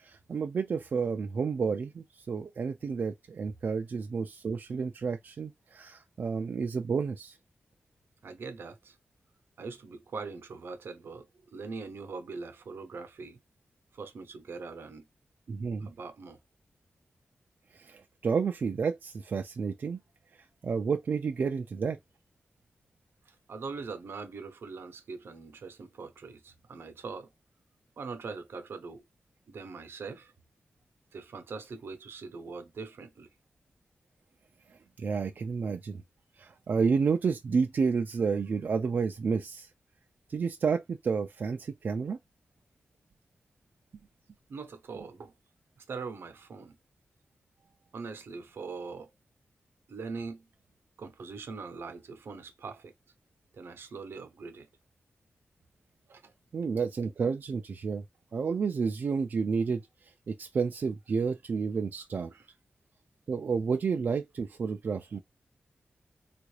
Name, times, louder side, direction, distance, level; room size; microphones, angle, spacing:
voice 1, 0.0-7.4 15.5-15.9 17.7-20.0 20.6-22.0 35.0-36.0 36.4-39.7 40.3-42.2 56.5-58.0 58.3-62.3 63.3-65.2, right 5 dB, 50° right, 0.3 m, -30 dB
voice 2, 8.2-9.0 9.6-11.3 11.5-13.4 13.9-15.0 15.8-16.4 23.3-27.3 28.0-29.0 29.5-30.3 31.1-33.3 44.5-45.3 45.8-46.7 47.9-49.1 49.9-50.4 51.0-52.9 53.5-54.7 56.1-56.3 62.3-62.4, right 4 dB, 75° right, 0.7 m, -42 dB
3.6 x 2.4 x 3.1 m
wide cardioid pair, 175°, 4 cm